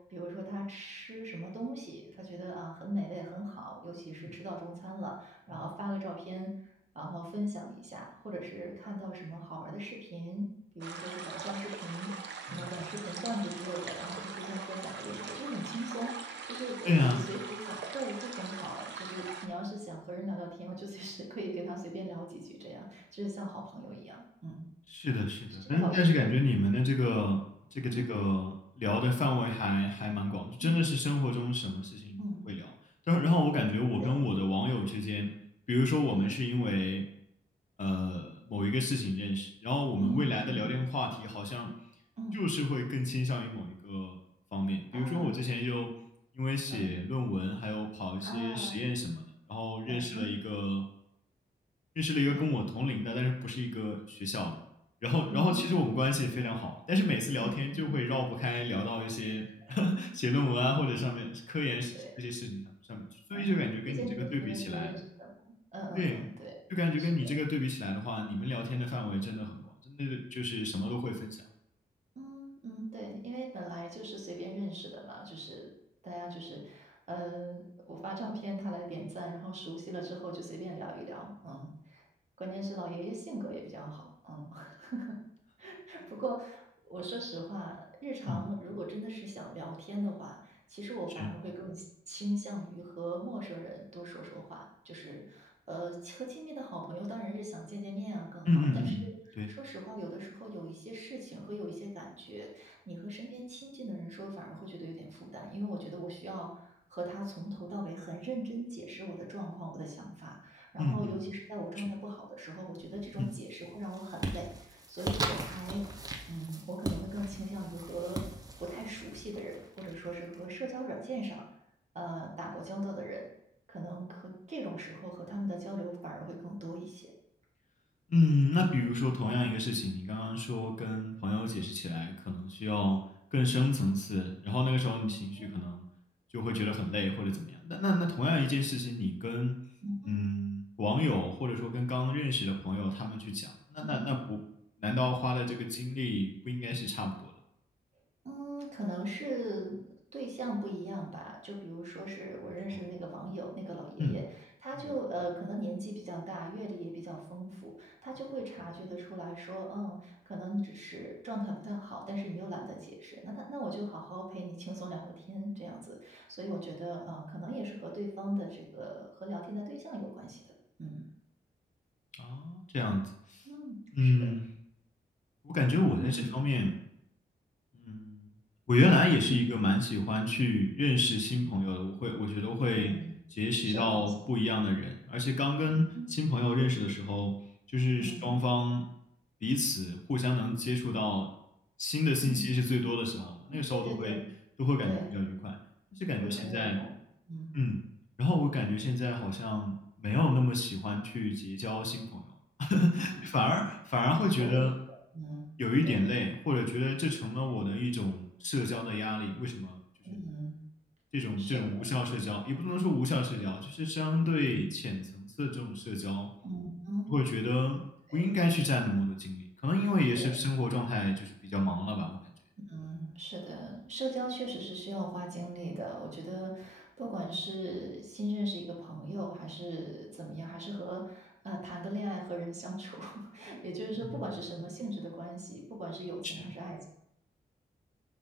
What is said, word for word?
比如说他吃什么东西，他觉得啊很美味很好，尤其是吃到中餐了，然后发个照片，然后分享一下，或者是看到什么好玩的视频，比如说是搞笑视频、什么短视频段子之类的，然后就互相分享给我，就很轻松，就是可以对呀。随时想，对，就很好。就是你要是想和人聊聊天，我就随时可以跟他随便聊几句，这样就是像好朋友一样。嗯，是的，是的，但但是感觉你们的这个这个这个聊的范围还还蛮广，真的是生活中什么事情都会嗯，聊。然后然后我感觉我跟对，我的网友之间，比如说我们是因为呃某一个事情认识，然后我们未来的聊天嗯话题好像就嗯，是会更倾向于某一个方面。比如说我之啊，前就因为写嗯论文，还有跑一些实啊，验什么的，然后认识了一嗯哼，个认识了一个跟我同龄的，但是不是一个学校的。然后，然后其实我们嗯哼，关系非常好，但是每次聊天就会绕不开聊到一些写论文啊，或者上面科研这些对，事情上上面去，所以就感觉嗯，毕跟你这个对比竟你们是认起来，识的，嗯嗯嗯，对，对，就感觉跟你这个是的。对比起来的话，你们聊天的范围真的很广，真的就是什么都会分享。嗯嗯，对，因为本来就是随便认识的嘛，就是大家就是，呃，我发照片，他来点赞，然后熟悉了之后就随便聊一聊，嗯。关键是老爷爷性格也比较好，嗯。不过我说实话，日常嗯，如果真的是想聊天的话，其实我反而是，会更倾倾向于和陌生人多说说话。就是，呃，和亲密的好朋友当然是想见见面啊更嗯好，但是嗯嗯，对，说实话，有的时候有一些事情和有一些感觉，你和身边亲近的人说，反而会觉得有点负担。因为我觉得我需要和他从头到尾很认真解释我的状况、我的想法，然后尤其嗯嗯，是在我状是，态不好的时候，我觉得这种解嗯。释会让我很累。所以我才嗯，我可能会更倾向于和不太熟悉的人，或者说是和社交软件上，呃，打过交道的人，可能和这种时候和他们的交流反而会更多一些。嗯，那比如说同样一个事情，你刚刚说跟朋友解释起来可能需要更深层次，然后那个时候你情绪可能就会觉得很累或者怎么样。那那那同样一件事情，你跟嗯哼，嗯网友或者说跟刚认识的朋友他们去讲，那那那不难道花的这个精力不应该是差不多的？嗯，可能是对象不一样吧。就比如说是我认识的那个网友，那个老爷爷，嗯他就嗯呃，可能年纪比较大，阅历也比较丰富，他就会察觉得出来说，嗯，可能你只是状态不太好，但是你又懒得解释，那他那我就好好陪你轻松聊个天这样子。所以我觉得，呃，可能也是和对方的这个和聊天的对象有关系的。嗯，啊，这样子，嗯，是的，嗯，我感觉我在这方面。嗯，我原来也是一个蛮喜欢去认识新朋友的，我会我觉得会嗯，结识是的，到不一样的人，而且刚跟嗯，新朋友认识的时候，就是双嗯，方彼此互相能接触到新的信息嗯，是最多的时候，那个时候都会对对对，都会感觉比对，较愉快。但是感觉会很认同，现在，嗯，嗯，然后我感觉现在好像没有那么喜欢去结交新朋友，反而反而会觉我也是，得嗯，有一点对，累，或者觉得这成了我的一种社交的压力。为什么？就是嗯，这种这种无是的，效社交，也不能说无效社交，就是相对浅层次的这种社交，嗯嗯，我会觉得不应该去占那么多精力。可能因为也是对。生活状态就是比较忙了吧，我感觉。嗯，是的，社交确实是需要花精力的。我觉得不管是新认识一个朋友，还是怎么样，还是和呃谈个恋爱和人相处，也就是说，不管是嗯，什么性质的关系，不管是友情还是是。爱情。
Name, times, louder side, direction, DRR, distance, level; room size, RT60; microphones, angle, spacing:
voice 1, 0.1-10.5 10.7-24.7 25.6-26.3 26.6-26.7 27.9-28.1 30.6-30.8 32.2-32.5 33.6-33.7 34.0-34.2 36.1-36.4 40.0-40.8 42.2-42.4 44.9-45.4 46.7-47.0 48.2-48.8 49.9-50.3 52.3-52.5 55.3-55.7 57.4-57.9 59.3-59.4 59.7-59.8 61.9-62.1 63.3-65.3 65.7-66.6 67.0-67.3 72.1-75.7 76.0-82.0 82.4-85.2 85.6-87.8 88.0-115.8 116.3-118.2 118.6-121.4 121.9-123.2 123.7-127.1 135.4-135.5 139.8-140.2 143.8-144.2 148.2-149.8 150.1-170.5 170.8-171.0 173.4-174.1 175.9-176.3 179.3-179.5 181.4-181.6 182.7-183.2 183.6-184.1 185.6-186.1 188.0-188.4 192.2-192.5 193.2-194.2 194.8-195.1 196.2-196.9 197.3-197.5 200.9-201.0 202.9-203.2 204.4-204.6 205.1-205.5 205.8-206.0 207.4-207.5 210.0-210.6 211.4-211.8 214.2-214.6 216.4-217.1 218.1-218.2 220.1-220.3 222.7-236.8, right 1 dB, 40° right, -2 dB, 1.4 m, -40 dB
sound 1, 10.8-19.5, right 6 dB, 90° right, 0.6 m, -42 dB
voice 2, 16.9-17.2 24.9-27.4 27.7-32.7 33.1-35.3 35.7-37.0 37.8-41.7 42.3-44.2 44.5-45.9 46.4-50.8 52.0-54.6 55.0-62.6 62.9-64.9 65.9-66.2 66.7-71.4 88.3-88.4 91.2-91.3 98.5-99.1 99.4-99.5 110.8-111.2 113.1-113.3 128.1-133.0 133.3-135.8 136.3-139.6 140.0-144.4 144.8-147.3 154.0-154.2 154.8-154.9 172.2-173.4 173.9-174.4 175.4-176.7 177.7-178.3 178.7-182.9 183.3-185.8 186.1-187.3 187.7-188.8 189.4-191.3 191.8-194.2 194.6-195.6 195.9-196.8 197.5-197.8 198.2-202.3 202.6-204.7 205.6-209.8 211.1-216.3 217.1-217.8 218.1-222.2 234.0-234.2 236.2-236.5, left 2 dB, 45° left, 4 dB, 0.7 m, -31 dB
sound 2, 112.9-113.4 113.7-120.4, right 2 dB, 20° right, 0.5 m, -39 dB
5.3 x 3.4 x 5.5 m, 0.76 s
wide cardioid pair, 165°, 18 cm